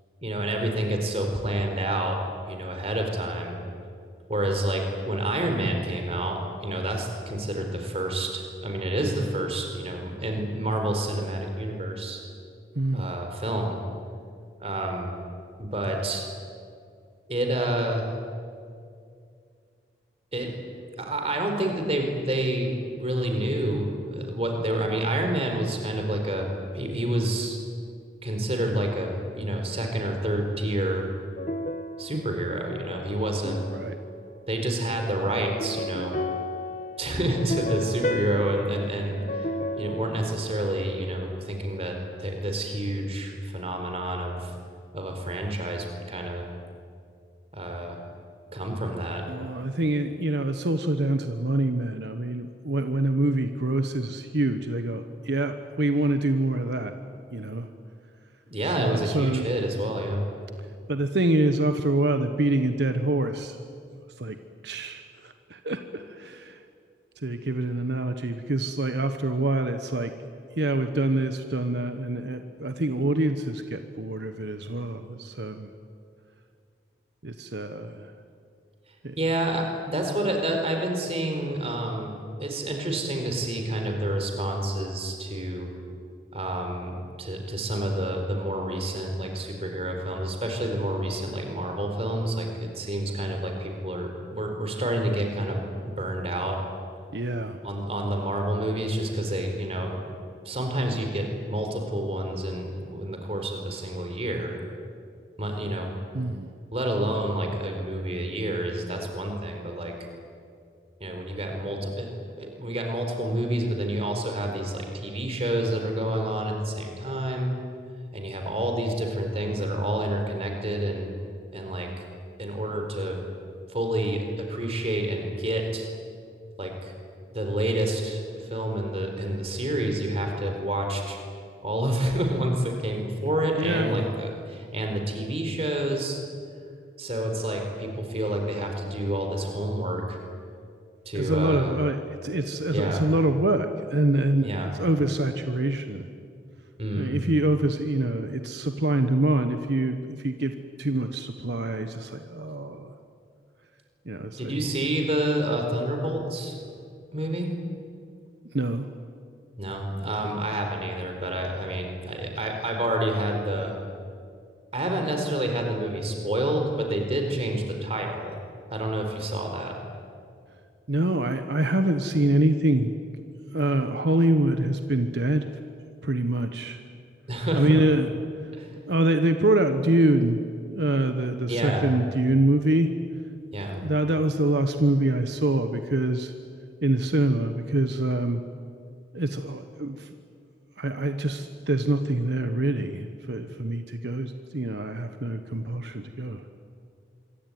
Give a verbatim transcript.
you know, and everything gets so planned out, you know, ahead of time. Whereas like when Iron Man came out, you know, that's considered the first, I mean, it is the first, you know, in Marvel Cinematic Universe mm. uh, film. Um, but it, uh, it, I don't think that they, they really knew what they were, I mean, Iron Man was kind of like a, he, he was considered like a, you know, second or third tier superhero, you know, he wasn't, right. They just had the rights, you know, to, to the superhero and, and, and, you know, weren't necessarily, you know, thinking that th this huge phenomenon of, of a franchise would kind of uh, come from that. Well, I think, it, you know, it's also down to the money, man. I mean, when, when a movie grosses huge, they go, yeah, we want to do more of that, you know? Yeah, it was a so, huge hit as well, yeah. But the thing is, after a while, they're beating a dead horse. It's like, to give it an analogy, because like after a while, it's like, yeah, we've done this, we've done that, and it, I think audiences get bored of it as well. So it's uh, it, yeah, that's what I, that I've been seeing. Um, it's interesting to see kind of the responses to. Um, To, to some of the, the more recent like superhero films, especially the more recent like Marvel films. Like it seems kind of like people are we're, we're starting to get kind of burned out yeah on, on the Marvel movies, just because they, you know, sometimes you get multiple ones in in the course of a single year, you know, mm. let alone like a movie a year is that's one thing, but like, you know, when you got multiple we got multiple movies, but then you also have these like T V shows that are going on at the same time, and you have all these different things that are all interconnected, and and like in order to fully appreciate and get like the latest film in the in the series, you have to have watched all of the ones that came before it, yeah. and like the and the T V shows. So it's like people feel like they have to do all this homework. To, it's a lot uh, of uh, it's it's, yeah. it's a lot of work, and and yeah. it's oversaturation. Mm. If you over, you know, it's supply and demand. If you if you give too much supply, it's just like oh, you know. It's Did like, you see the uh, Thunderbolts movie? No. No, um, I haven't either. But I, I mean, I, I I've already had the. I haven't necessarily had the movie spoiled, but they did change the title. I don't know if you saw that. No, I, I haven't seen anything. Uh, Hollywood has been dead, pretty much. I mean, uh, oh, they, they brought out Dune, uh, the, the yeah. second Dune movie. Yeah. That, that was the last movie I saw because in the cinema, because um, it's, I, I just, there's nothing there really for, for me to go. You know, I have no compulsion to go.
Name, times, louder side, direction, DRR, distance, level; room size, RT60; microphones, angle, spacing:
voice 1, 0.2-2.2 2.4-3.6 4.3-12.2 12.9-13.8 14.6-15.2 15.6-16.3 17.3-18.1 20.3-20.5 21.0-27.6 28.2-31.1 32.0-33.6 34.5-36.2 37.0-44.5 44.9-46.5 47.5-48.0 48.5-49.2 58.5-60.2 79.2-85.7 86.3-96.6 97.6-100.0 100.4-104.6 105.4-105.9 106.7-109.9 111.0-112.1 112.4-117.5 118.1-121.1 121.5-121.9 122.4-123.2 123.7-125.9 126.6-126.9 127.3-131.2 131.6-136.2 137.0-140.2 141.1-141.7 142.7-143.0 144.4-144.7 146.8-147.1 154.4-156.7 157.1-157.5 159.6-163.7 164.7-168.3 168.7-169.7 177.3-177.8 178.5-178.7 181.4-181.9 183.5-183.8, right 1 dB, 35° right, 4 dB, 4.4 m, -28 dB
voice 2, 12.7-13.1 33.7-34.0 49.3-56.9 57.3-57.7 58.8-59.6 60.9-63.6 64.2-64.4 64.6-66.6 67.2-70.1 70.6-75.7 77.2-78.1 79.0-79.1 97.1-97.6 106.1-106.5 133.6-134.1 141.1-144.5 144.8-146.1 147.0-152.9 154.0-154.5 158.5-158.9 160.2-160.4 170.9-172.9 173.5-175.5 176.0-176.8 177.5-178.1 178.9-180.4 180.7-182.9 183.7-186.3 186.8-188.4 189.1-190.1 190.8-196.5, right 1 dB, 75° right, 8 dB, 1.2 m, -25 dB
sound 1, 31.4-34.5 35.3-40.9, left 1 dB, 40° left, 1.0 m, -34 dB
26.0 x 23.5 x 9.5 m, 2.3 s
head